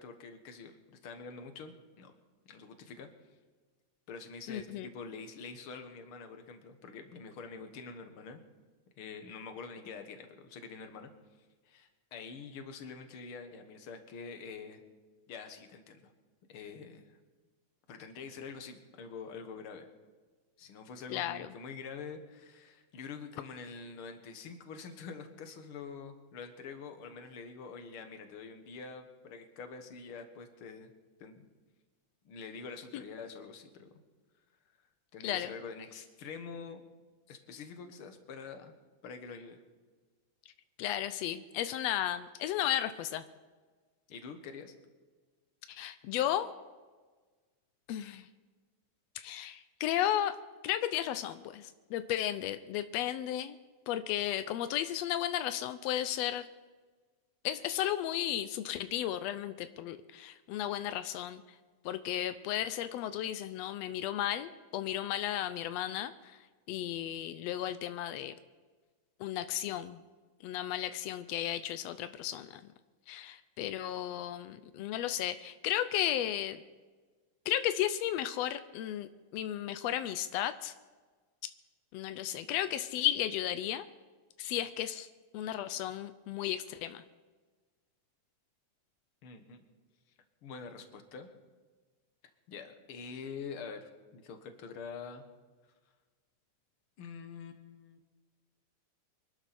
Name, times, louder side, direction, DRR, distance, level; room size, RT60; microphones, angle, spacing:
voice 1, 0.0-2.1 2.5-3.1 4.1-8.4 9.0-11.1 11.7-14.8 15.3-16.1 16.5-17.2 17.9-19.9 20.6-30.9 31.2-31.5 32.3-33.9 35.1-36.9 37.3-38.7 39.0-39.6 44.1-44.7 89.2-89.7 90.4-91.3 92.5-95.2 97.0-98.0, left 5 dB, 55° left, 6 dB, 1.8 m, -46 dB
voice 2, 4.5-4.9 21.1-21.5 32.9-33.0 35.2-35.5 40.8-43.2 45.7-46.5 47.9-48.3 49.1-50.3 50.6-53.6 53.9-56.5 57.4-61.4 61.8-66.4 66.7-68.3 69.2-70.0 70.4-72.6 73.1-76.6 77.5-80.7 81.9-83.9 84.4-85.1 85.3-87.0, left 12 dB, 85° left, 11 dB, 1.4 m, -34 dB
24.5 x 12.0 x 4.2 m, 1.4 s
omnidirectional pair, 3.6 m